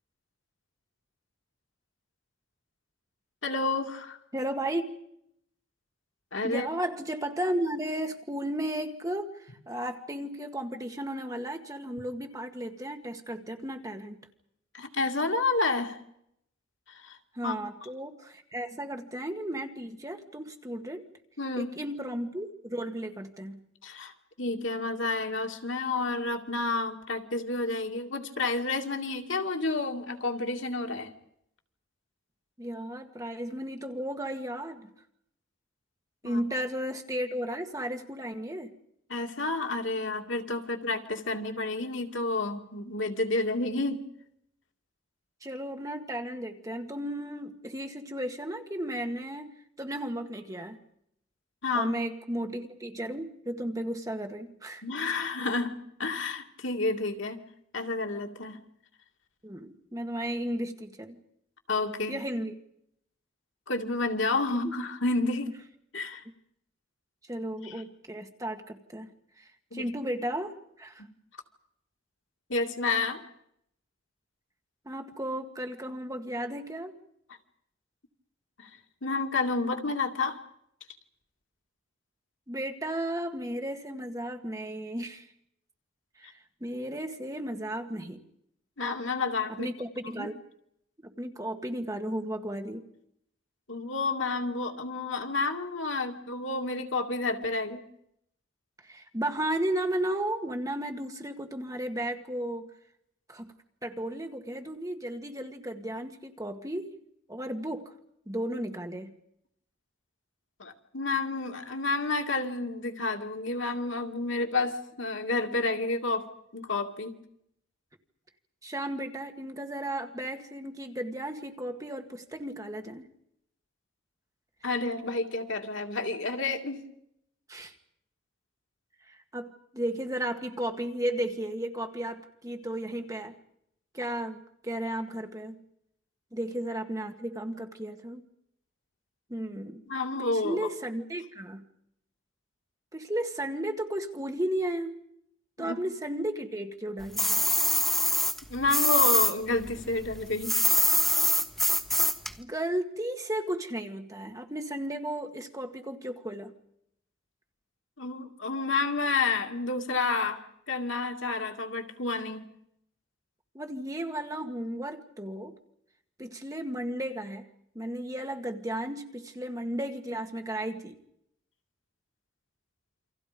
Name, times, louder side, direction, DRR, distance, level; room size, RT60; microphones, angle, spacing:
voice 1, 3.4-4.2 6.3-6.7 14.7-16.0 16.9-17.2 17.4-17.5 21.4-21.7 23.8-31.1 36.2-36.4 39.1-44.0 51.6-51.9 54.8-57.4 57.7-58.6 61.7-62.2 63.7-65.5 65.9-66.2 67.6-67.7 69.7-69.9 72.5-73.2 78.6-78.7 79.0-80.4 88.8-89.7 90.0-90.3 93.7-97.8 110.6-116.3 116.5-117.1 124.6-126.8 139.9-140.7 145.6-145.8 148.5-150.5 158.0-162.5, left 3 dB, 70° left, 4 dB, 2.4 m, -30 dB
voice 2, 4.3-5.0 6.4-14.2 17.4-21.1 21.6-23.6 32.6-34.9 36.2-38.7 45.4-49.5 49.8-50.8 51.7-54.8 59.4-61.2 62.1-62.6 64.6-64.8 67.3-69.1 69.4-71.0 74.9-77.0 82.5-85.3 86.2-86.3 86.6-88.2 89.6-90.3 91.0-92.9 98.8-102.7 103.3-103.5 103.8-107.0 107.3-107.9 108.3-109.1 118.6-123.0 127.5-127.8 129.1-133.4 133.9-135.6 136.3-138.2 139.3-139.8 140.2-141.6 142.9-145.0 145.6-147.4 152.4-156.5 163.6-165.5 166.2-167.5 167.8-170.9, right 1 dB, 15° right, 5 dB, 1.7 m, -34 dB
sound 1, 147.2-149.3 149.6-152.3, left 1 dB, ahead, 1.3 m, -24 dB
29.0 x 25.0 x 5.3 m, 0.74 s
head